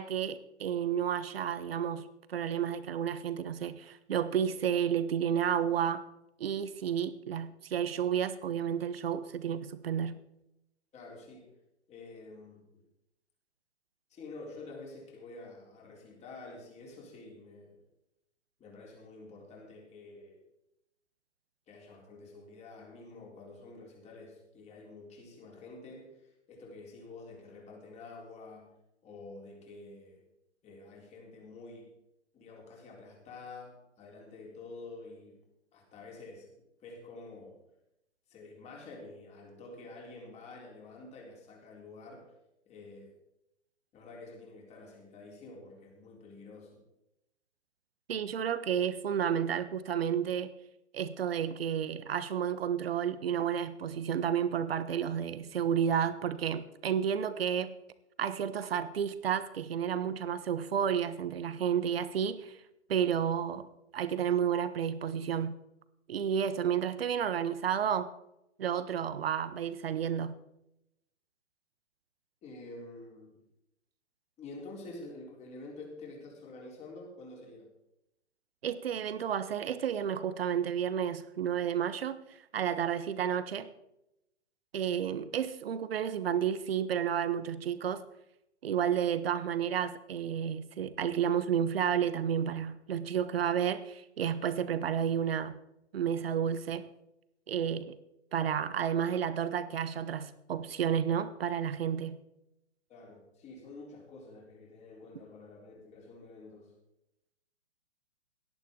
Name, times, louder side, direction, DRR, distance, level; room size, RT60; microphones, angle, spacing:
voice 1, 0.0-6.0 6.4-10.2 48.1-50.5 50.9-57.7 58.2-62.6 62.9-63.7 63.9-65.6 66.1-68.1 68.6-70.4 78.6-82.2 82.5-83.7 84.7-88.0 88.6-95.6 95.9-96.9 97.5-98.0 98.3-102.2, right 8 dB, 55° right, 13 dB, 1.3 m, -31 dB
voice 2, 10.9-11.5 11.9-12.8 14.1-17.8 18.6-20.4 21.7-28.7 29.0-30.2 30.6-31.9 32.3-35.4 35.7-37.6 38.3-42.3 42.7-43.2 43.9-46.8 72.4-73.4 74.4-77.7 102.9-106.7, left 3 dB, 20° left, -1 dB, 4.0 m, -49 dB
18.0 x 12.5 x 3.8 m, 0.86 s
figure-of-eight pair, 125°, 36 cm